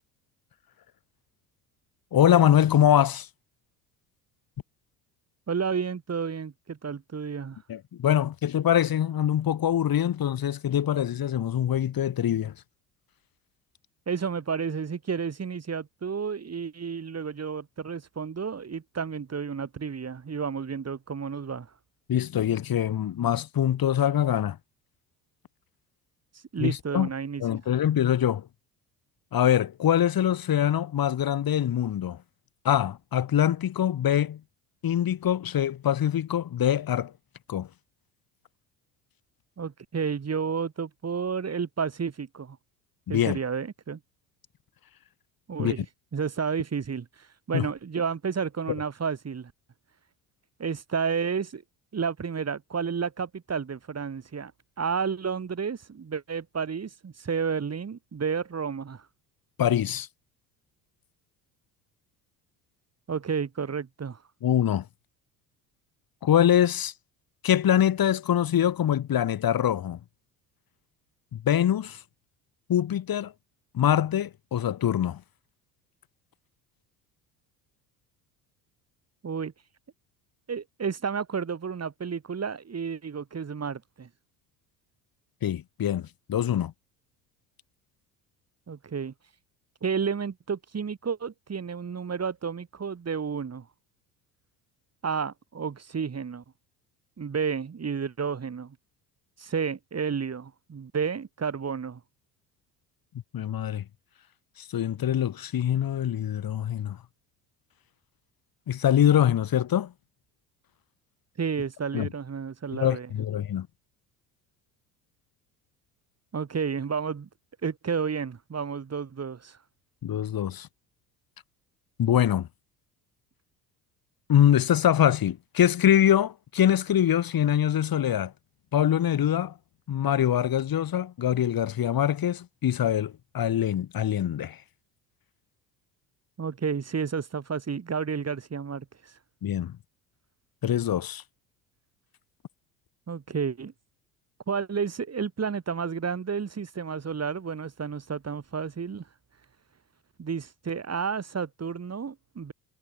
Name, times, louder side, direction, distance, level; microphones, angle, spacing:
voice 1, 2.1-3.3 7.7-12.5 22.1-24.6 26.6-27.1 27.4-28.4 29.3-32.2 32.6-34.4 34.8-37.1 37.5-37.7 43.1-43.4 45.6-45.7 47.5-47.7 59.6-60.1 64.4-64.8 66.2-66.9 67.4-70.0 71.3-72.0 72.7-73.3 73.7-75.2 85.4-86.7 103.3-103.8 104.7-107.0 108.7-109.9 111.9-112.1 112.7-113.7 120.0-120.7 122.0-122.5 124.3-128.3 128.7-129.5 129.9-134.6 139.4-139.8 140.6-141.2, left 10 dB, 45° left, 6.3 m, -24 dB
voice 2, 5.5-7.6 14.1-21.7 26.5-27.6 39.6-42.6 43.1-44.0 45.5-45.8 46.1-49.5 50.6-51.6 51.9-54.5 54.8-59.1 63.1-64.2 79.2-79.5 80.5-84.1 88.7-89.1 89.8-93.7 95.0-96.4 97.2-98.8 99.4-102.0 111.4-113.1 116.3-117.3 117.6-119.6 136.4-139.1 143.1-143.7 144.5-149.1 150.2-152.5, right 6 dB, 30° right, 7.8 m, -31 dB
hypercardioid pair, 65°, 47 cm